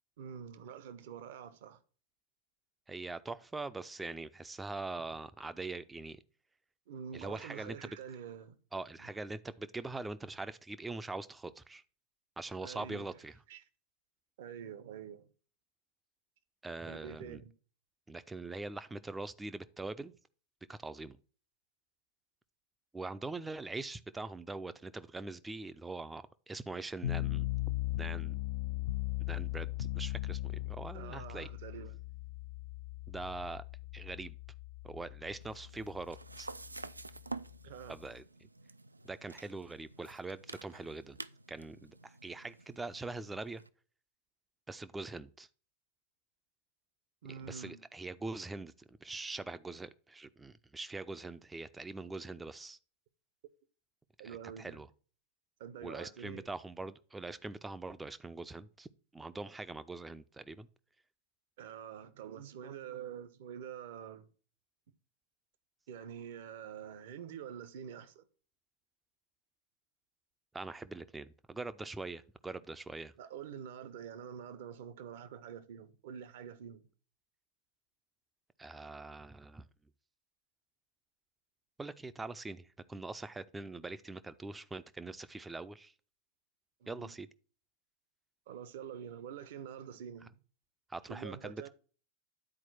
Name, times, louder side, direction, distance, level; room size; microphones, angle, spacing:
voice 1, 0.2-1.8 6.9-8.6 9.0-9.1 12.6-13.2 13.5-13.6 14.4-15.3 16.9-17.5 30.9-32.0 37.6-38.0 47.2-47.8 54.2-54.8 55.6-56.5 61.6-64.3 65.9-68.3 73.2-76.9 86.8-87.1 88.5-90.4 91.1-91.7, right 8 dB, 55° right, 0.8 m, -46 dB
voice 2, 2.9-6.2 7.1-7.9 8.7-11.8 12.4-13.3 16.6-17.4 18.1-20.1 20.7-21.2 22.9-27.5 28.0-28.4 29.3-31.5 33.1-33.6 33.9-34.4 34.8-36.5 37.9-38.2 39.0-41.2 41.5-43.6 44.7-45.5 47.3-52.8 54.6-54.9 55.8-58.9 59.1-60.7 70.5-73.1 78.6-79.6 81.8-85.9 86.9-87.3 90.9-91.7, right 3 dB, 10° right, 0.5 m, -43 dB
sound 1, 27.0-38.2, left 16 dB, 55° left, 0.4 m, -38 dB
sound 2, 35.4-43.7, right 3 dB, 80° right, 0.3 m, -49 dB
9.9 x 4.4 x 4.2 m
figure-of-eight pair, 90°, 0 cm